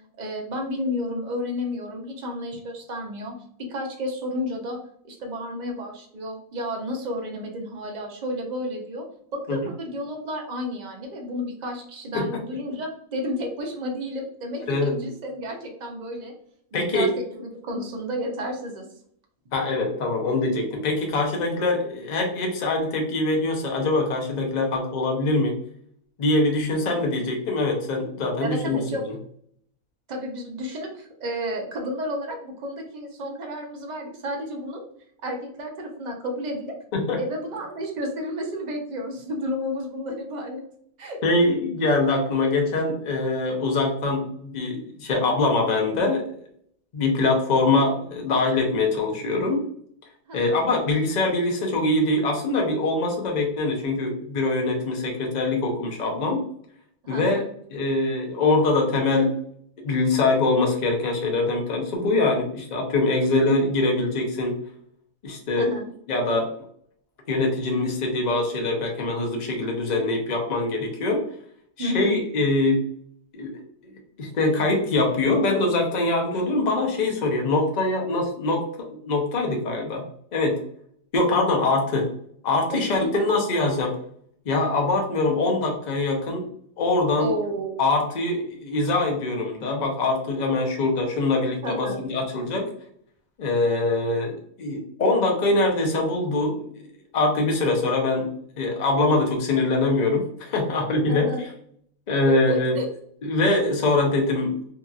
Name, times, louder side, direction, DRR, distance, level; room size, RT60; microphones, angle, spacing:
voice 1, 0.2-4.8 5.1-9.1 9.3-16.3 16.7-18.9 28.4-29.0 30.1-34.8 35.2-36.8 37.1-40.6 41.0-41.2 50.3-50.6 57.0-57.5 65.6-65.8 71.8-72.2 82.7-83.4 87.2-87.8 91.6-92.0 101.1-101.4 102.3-102.9, equal, 55° right, 1 dB, 0.5 m, -31 dB
voice 2, 16.7-17.1 19.5-25.5 26.2-28.8 36.9-37.2 41.2-46.2 46.9-49.6 50.3-56.4 57.1-57.4 57.7-59.3 59.8-64.6 65.2-65.7 66.1-66.5 67.3-71.2 71.8-72.9 73.3-73.5 74.2-78.6 79.0-80.0 80.3-80.6 81.1-82.1 82.4-84.0 84.5-86.4 86.8-87.3 87.8-92.7 93.4-96.7 97.1-101.3 102.1-102.7 103.2-104.6, left 2 dB, 45° left, 1 dB, 0.6 m, -23 dB
2.8 x 2.7 x 2.3 m, 0.64 s
omnidirectional pair, 1.4 m